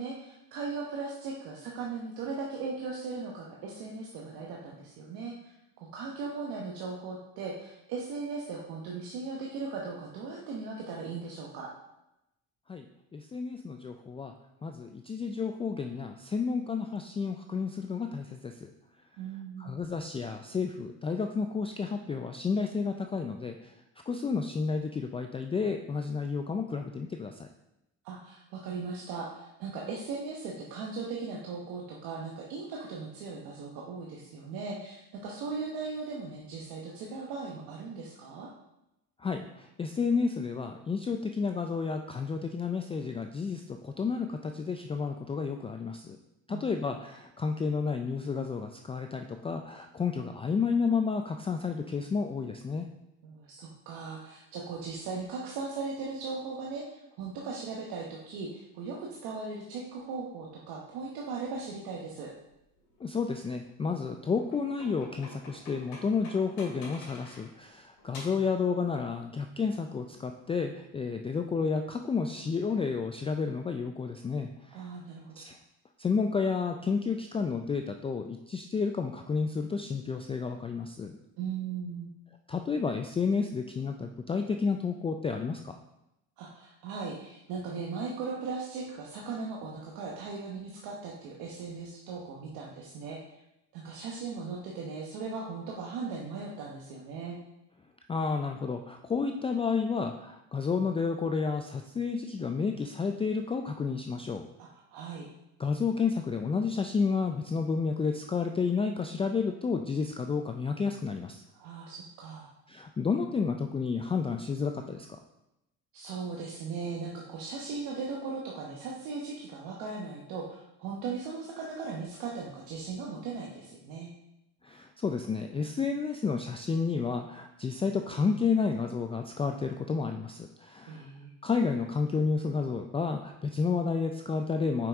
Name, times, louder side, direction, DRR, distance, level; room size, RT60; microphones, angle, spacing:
voice 1, 0.0-5.5 5.8-11.7 19.2-19.8 28.0-38.5 46.5-46.6 53.2-62.3 74.7-75.5 81.4-82.1 86.4-93.2 93.7-97.4 104.6-105.3 111.5-112.5 115.9-124.1 130.9-131.3, right 4 dB, 75° right, -2 dB, 1.0 m, -38 dB
voice 2, 13.1-14.3 14.6-18.7 19.6-23.7 24.1-27.5 39.2-46.2 46.5-52.9 63.0-74.8 75.4-75.6 76.0-81.2 82.5-85.8 98.1-104.5 105.6-111.4 112.7-115.1 124.6-131.1 131.4-134.9, left 5 dB, 15° left, 5 dB, 0.3 m, -31 dB
sound 1, 62.5-67.6 68.0-68.5 69.8-70.9 71.3-71.5 72.3-73.3, left 2 dB, 65° left, 2.5 m, -50 dB
5.9 x 5.3 x 3.5 m, 0.88 s
supercardioid pair, 90°, 37 cm